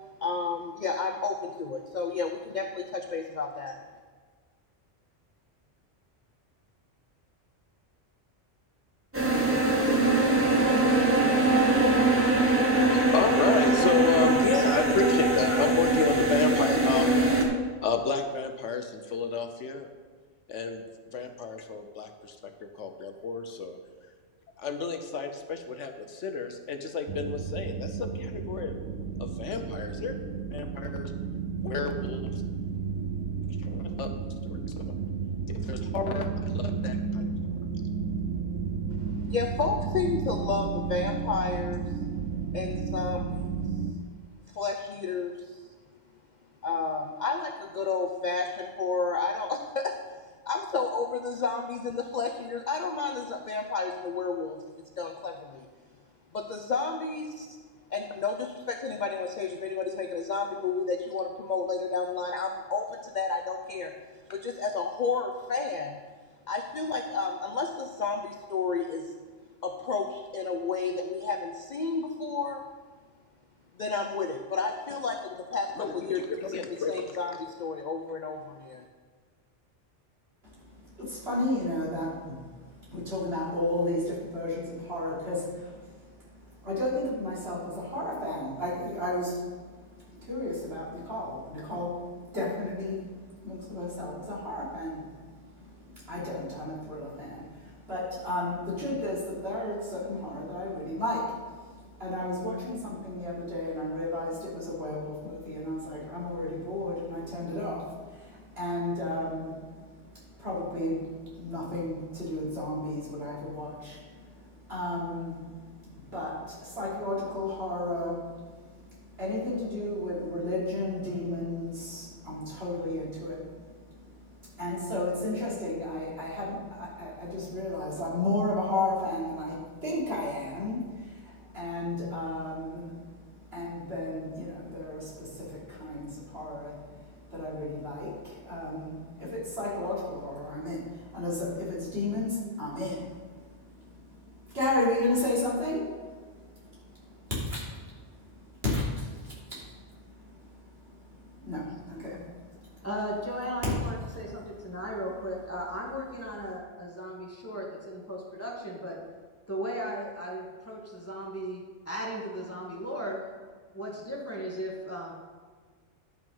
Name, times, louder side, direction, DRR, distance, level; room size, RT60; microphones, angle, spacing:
voice 1, 0.2-3.8 39.0-42.0 42.5-43.5 44.5-45.6 46.6-49.9 50.5-54.6 55.0-55.7 56.3-57.5 57.9-63.9 64.3-66.0 66.5-69.1 69.6-72.6 73.7-76.4 76.6-78.8, left 4 dB, 50° left, 4 dB, 0.6 m, -31 dB
sound 1, 9.1-17.4, right 2 dB, 10° right, 1.1 m, -23 dB
voice 2, 12.9-17.3 17.8-19.9 20.5-20.8 21.1-22.4 22.6-23.8 24.6-28.8 29.2-30.2 30.5-31.1 31.6-32.3 33.6-34.1 34.4-34.9 35.6-37.3 75.8-76.0 76.4-76.9, left 5 dB, 75° left, 6 dB, 1.1 m, -30 dB
sound 2, 27.1-43.9, right 5 dB, 90° right, 1.1 m, -32 dB
voice 3, 81.0-82.4 82.9-85.9 86.6-89.4 90.1-92.0 92.3-93.1 93.4-95.0 95.6-107.8 108.1-109.9 110.4-114.1 114.7-115.4 115.8-118.5 118.7-118.8 119.1-123.5 124.0-124.1 124.4-132.9 133.5-143.1 144.2-144.3 144.5-145.9 147.3-147.8 148.2-148.3 148.6-149.7 150.2-150.9 151.3-152.8, left 2 dB, 55° right, -7 dB, 3.5 m, -33 dB
voice 4, 152.8-159.0 159.5-163.2 163.7-165.1, equal, 10° left, -3 dB, 1.6 m, -36 dB
11.0 x 5.8 x 5.4 m, 1.5 s
omnidirectional pair, 1.3 m